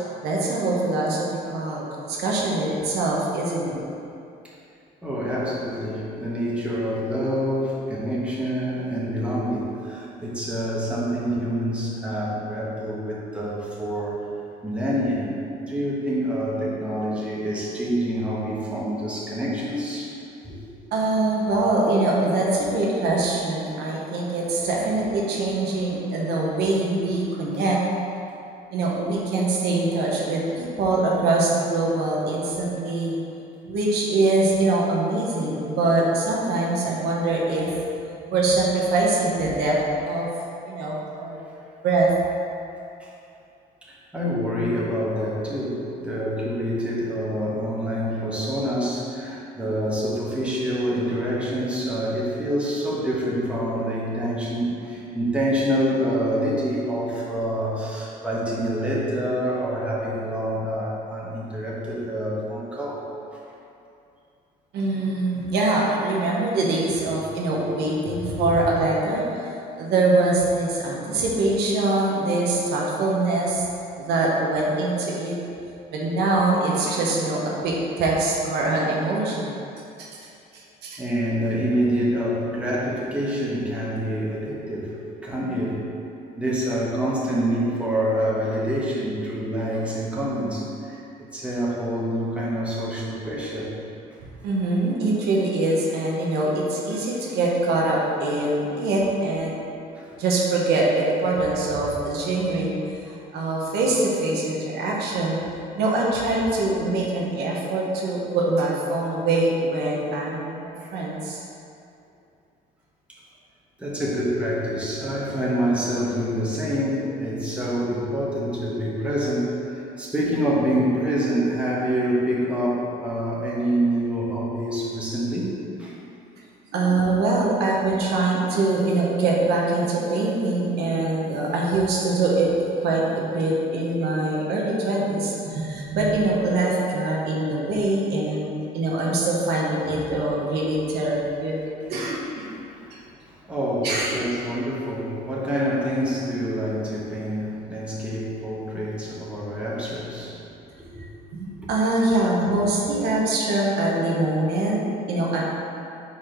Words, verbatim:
That's a whole philosophical discussion in itself, isn't it? Oh, absolutely. The nature of love, connection, and belonging. It's uh, something humans have grappled with uh, for millennia. Do you think uh, technology is changing how we form those connections? Uh, well, you know, that's a great question. I think it's definitely changing the way we connect. You know, we can stay in touch with people across the global instantly, which is, you know, amazing. But sometimes I wonder if we're sacrificing the depth of, you know, our breath. I worry about that too. The curated uh, online personas, the superficial interactions, uh, it feels so different from the intention, intentionality of uh, writing a letter or having a long, uh, uninterrupted uh, phone call. Mm, yeah, remember the days of, you know, waiting for a letter? There was this anticipation, this thoughtfulness that went into it. But now it's just, you know, a quick text or an emoji. And the immediate uh, gratification can be addictive, can't it? This uh, constant need for uh, validation through likes and comments. It's a whole new kind of social pressure. Mm-hmm. It really is. And, you know, it's easy to get caught up in it and just forget the importance of a genuine uh, face-to-face interaction. No, I try to make an effort to put my phone away when I'm with my friends. That's a good practice. I find myself doing the same. It's so important to be present. Speaking of being present, have you picked up uh, any new hobbies recently? Uh, well, I've been trying to, you know, get back into painting, and uh, I used to do it quite a bit in my early twenties. But, you know, life got in the way, and, you know, I'm still finding it uh, really therapeutic. Oh, that's wonderful. What kind of things do you like to paint? Landscape, portraits, or abstracts? Uh, yeah, mostly abstract at the moment. You know, I'm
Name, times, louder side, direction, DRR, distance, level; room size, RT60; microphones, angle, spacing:
voice 1, 0.2-3.8 20.9-27.8 28.7-33.2 33.7-37.7 38.3-40.3 40.7-41.4 41.8-42.1 64.7-69.5 69.8-73.6 74.0-75.4 75.9-79.5 80.0-80.2 80.5-81.0 94.4-99.5 100.2-102.8 103.3-105.4 105.7-111.4 126.7-132.5 132.8-142.4 143.8-144.1 151.3-154.8 155.1-155.4, right 2 dB, 75° right, -3 dB, 1.0 m, -23 dB
voice 2, 5.0-14.2 14.6-20.1 20.4-20.6 43.0-43.1 43.8-63.1 63.3-63.4 67.1-67.2 67.5-67.7 68.1-68.6 81.0-85.0 85.2-85.8 86.4-93.7 98.9-99.0 99.9-100.2 103.1-103.2 113.1-113.2 113.8-126.0 142.7-142.9 143.3-150.4 150.8-151.0 151.6-151.7, equal, 5° right, -6 dB, 1.3 m, -26 dB
4.6 x 4.2 x 5.0 m, 2.6 s
cardioid pair, 110°, 17 cm